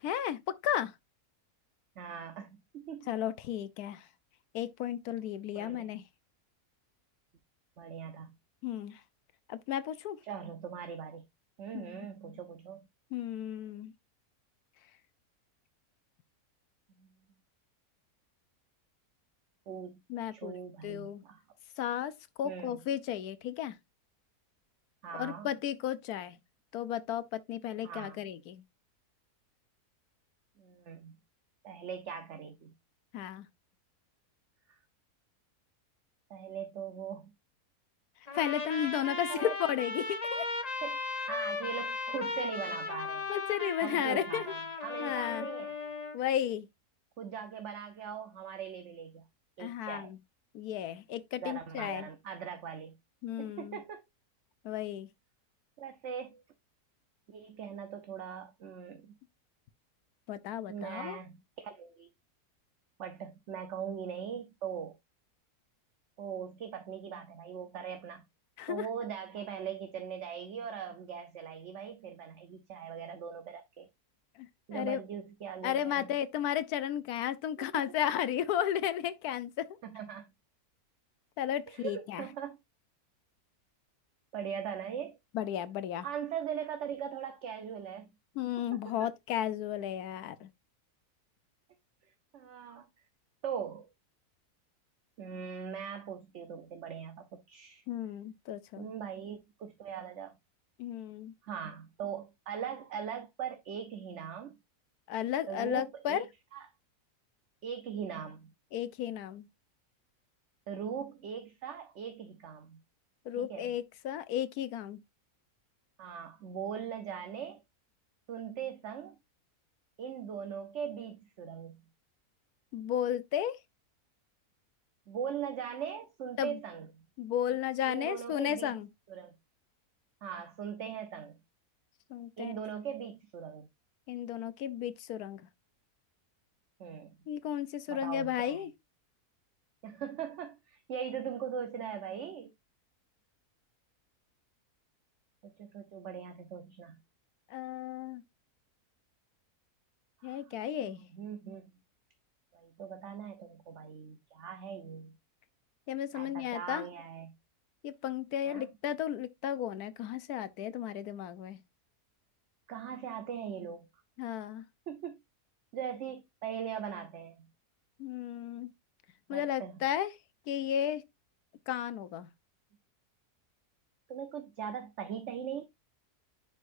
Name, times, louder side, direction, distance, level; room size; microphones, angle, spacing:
voice 1, 0.0-0.9 3.1-4.1 4.5-6.0 8.6-9.0 9.5-10.2 11.7-11.8 13.1-13.9 20.1-20.6 20.8-21.2 21.8-23.8 25.1-26.4 26.7-28.6 33.1-33.5 38.3-40.4 43.3-44.5 45.0-45.5 46.1-46.7 49.6-50.2 50.5-52.1 53.2-53.8 54.6-55.1 60.3-61.2 68.6-68.9 74.4-75.0 75.6-79.8 81.4-82.3 85.3-86.1 88.4-90.5 97.9-98.9 100.8-101.3 105.1-106.3 108.7-109.5 113.3-115.0 122.7-123.6 126.4-126.6 127.2-128.9 132.1-132.5 134.1-135.4 137.3-138.7 147.5-148.2 150.2-151.0 155.9-156.9 157.8-161.6 164.2-164.7 168.0-168.7 169.3-170.1 170.5-171.0 171.7-172.3, left 10 dB, 80° left, 1.2 m, -34 dB
voice 2, 2.0-3.1 5.5-5.9 7.8-8.3 10.3-11.2 11.6-12.9 17.0-17.1 19.7-20.0 20.3-21.4 22.4-22.8 25.0-25.5 27.8-28.2 30.6-31.2 31.6-32.7 36.3-37.3 39.3-39.5 40.8-41.0 41.3-43.3 43.8-45.7 47.2-49.3 49.6-50.1 51.4-53.0 53.4-54.1 55.8-56.4 57.3-59.1 60.7-61.3 61.6-62.1 63.0-64.9 66.2-68.2 68.7-73.9 74.7-76.1 77.6-77.8 79.8-80.3 81.7-82.6 84.3-85.2 86.0-88.1 92.3-92.9 93.4-93.9 95.2-97.8 98.8-100.4 101.4-104.6 105.5-106.7 107.6-108.5 110.7-112.8 113.3-113.7 116.0-117.6 118.3-119.2 120.0-121.9 125.1-127.0 127.9-128.8 129.1-129.4 130.2-131.4 132.4-133.7 136.8-137.1 137.9-138.7 139.8-142.5 145.4-147.0 150.2-151.7 152.5-155.2 156.1-157.4 158.5-158.7 162.7-163.9 164.9-165.1 165.7-167.5 169.3-169.7 174.1-175.6, right 8 dB, 55° right, 1.1 m, -40 dB
Trumpet, 38.3-46.2, left 3 dB, 30° left, 1.0 m, -37 dB
10.0 x 4.8 x 2.5 m
omnidirectional pair, 1.6 m